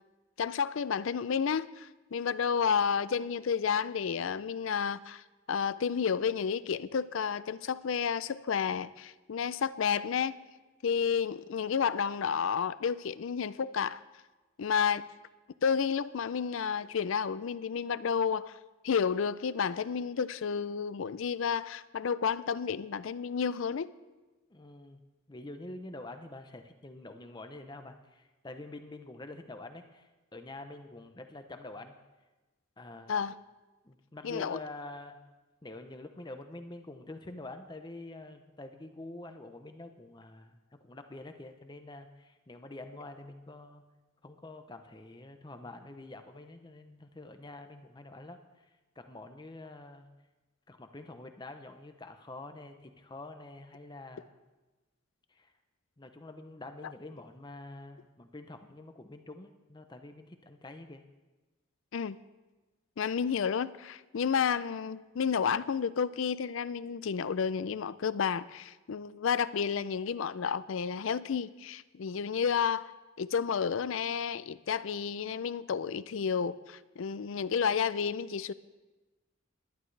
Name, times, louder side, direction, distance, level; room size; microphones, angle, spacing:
voice 1, 0.4-5.2 5.5-10.3 10.8-14.0 14.6-15.1 15.6-18.6 18.8-23.9 33.1-33.3 34.2-34.6 61.9-62.2 63.0-72.9 73.2-78.5, left 6 dB, 70° left, 0.4 m, -31 dB
voice 2, 24.5-25.0 25.3-31.9 32.8-33.3 33.8-35.2 35.6-40.6 40.8-43.8 44.2-48.7 49.0-50.1 50.7-54.3 55.3-55.5 56.0-61.0, left 2 dB, 20° left, 0.6 m, -46 dB
19.5 x 11.5 x 3.3 m
head